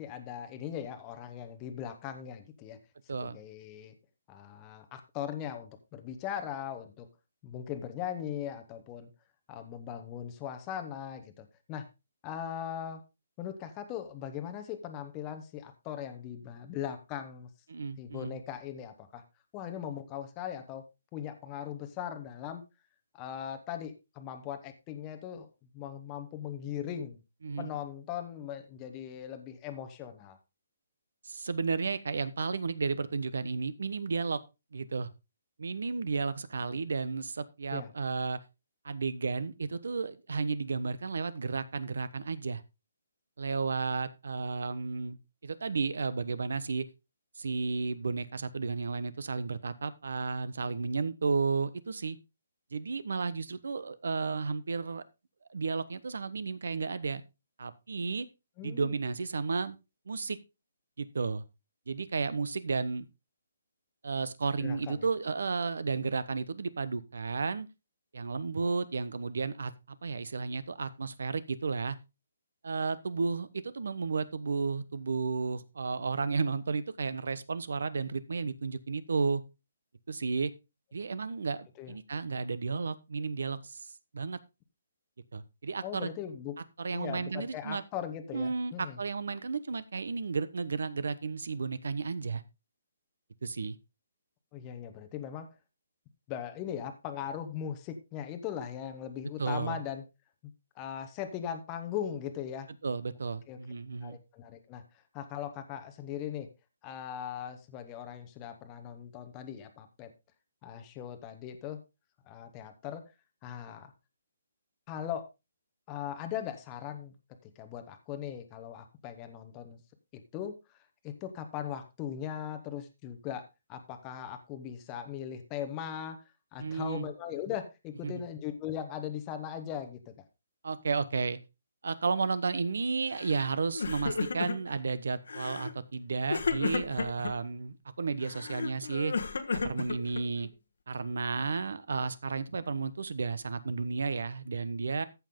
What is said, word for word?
Ada ininya ya, orang yang di belakangnya gitu ya, Betul. sebagai, eee, aktornya untuk berbicara, untuk mungkin bernyanyi ataupun, eee, membangun suasana gitu. Nah, eee, menurut Kakak tuh bagaimana sih penampilan si aktor yang di ba belakang Mhm si mhm. boneka ini? Apakah, wah ini memukau sekali atau punya pengaruh besar dalam, eee, tadi kemampuan aktingnya itu meng mampu menggiring Mhm. penonton menjadi lebih emosional? Sebenarnya kayak yang paling unik dari pertunjukan ini, minim dialog gitu. Minim dialog sekali dan setiap, Iya. eee, adegan itu tuh hanya digambarkan lewat gerakan-gerakan aja. Lewat, mmm, itu tadi, eee, bagaimana si si boneka satu dengan yang lainnya itu saling bertatapan, saling menyentuh, itu sih. Jadi malah justru tuh, eee, hampir dialognya tuh sangat minim, kayak nggak ada. Tapi Mmm. didominasi sama musik, gitu. Jadi kayak musik dan, eee, scoring itu Gerakan ya? tuh heeh, dan gerakan itu tuh dipadukan, yang lembut, yang kemudian at apa ya istilahnya itu atmosferik gitulah. Eee, tubuh itu tuh mem membuat tubuh tubuh, eee, orang yang nonton itu kayak ngerespon suara dan ritme yang ditunjukin itu, itu sih. Jadi emang nggak Gitu ya? ini Kak, nggak ada dialog, minim dialog s banget gitu. Jadi Oh aktor berarti buk aktor yang iya memainkan bukan itu kayak cuma aktor gitu ya? mhm, Mhm. aktor yang memainkan tuh cuma kayak ini, ngger ngegerak-gerakin si bonekanya aja, gitu sih. Oh iya iya berarti memang ba ini ya, pengaruh musiknya itulah yang lebih utama Betul. dan, eee, settingan panggung gitu ya? Betul betul. Oke oke, Mhm mhm. menarik menarik. Nah, ah, kalau Kakak sendiri nih, eee, sebagai orang yang sudah pernah nonton tadi ya, Puppet, eee, Show tadi itu, eee, teater. Nah, kalau, eee, ada nggak saran ketika buat aku nih, kalau aku pengen nonton se itu, itu kapan waktunya, terus juga apakah aku bisa milih tema, atau Mmm. memang ya udah ikutin aja judul yang ada di sana aja gitu, Kak? Oke oke. Eee, kalau mau nonton ini ya harus memastikan ada jadwal atau tidak di, mmm, akun media sosialnya si Peppermint ini. Karena, eee, sekarang itu Peppermint tuh sudah sangat mendunia ya dan dia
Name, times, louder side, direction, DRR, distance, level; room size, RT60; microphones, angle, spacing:
voice 1, 0.0-2.8 3.1-3.9 4.3-7.1 7.4-9.1 9.5-11.9 12.2-13.0 13.4-17.5 18.0-19.2 19.5-20.8 21.1-22.6 23.1-25.5 25.7-27.2 27.6-30.4 37.7-37.9 58.6-59.0 64.6-65.0 81.8-81.9 85.8-86.6 86.9-89.0 94.5-95.5 96.3-100.0 100.4-102.7 103.5-103.6 104.0-104.8 105.1-106.5 106.8-110.1 110.6-111.8 112.3-113.0 113.4-113.9 114.9-115.2 115.9-117.1 117.4-119.8 120.1-120.8 121.0-123.4 123.7-126.2 126.5-130.2, left 9 dB, 15° left, 7 dB, 0.9 m, -39 dB
voice 2, 17.7-18.4 27.4-27.8 31.2-34.4 34.7-35.1 35.6-38.4 38.8-42.6 43.4-45.2 45.4-46.9 47.4-52.2 52.7-55.0 55.5-57.2 57.6-58.3 58.6-59.7 60.1-60.4 61.0-61.4 61.9-63.1 64.0-67.7 68.1-72.0 72.6-79.4 80.1-80.5 80.9-84.4 85.3-86.1 86.8-87.8 88.3-92.4 93.4-93.8 99.4-99.8 102.8-104.2 126.6-127.1 128.0-128.2 130.6-131.4 131.8-139.1 139.5-140.5 140.9-145.0, right 4 dB, 70° right, 15 dB, 1.1 m, -33 dB
Crying sobbing, 133.1-133.5 133.7-134.8 135.3-135.7 136.3-137.3 138.2-140.5, left 5 dB, 75° left, 1.4 m, -33 dB
14.0 x 5.7 x 3.7 m, 0.26 s
hypercardioid pair, 175°, 0 cm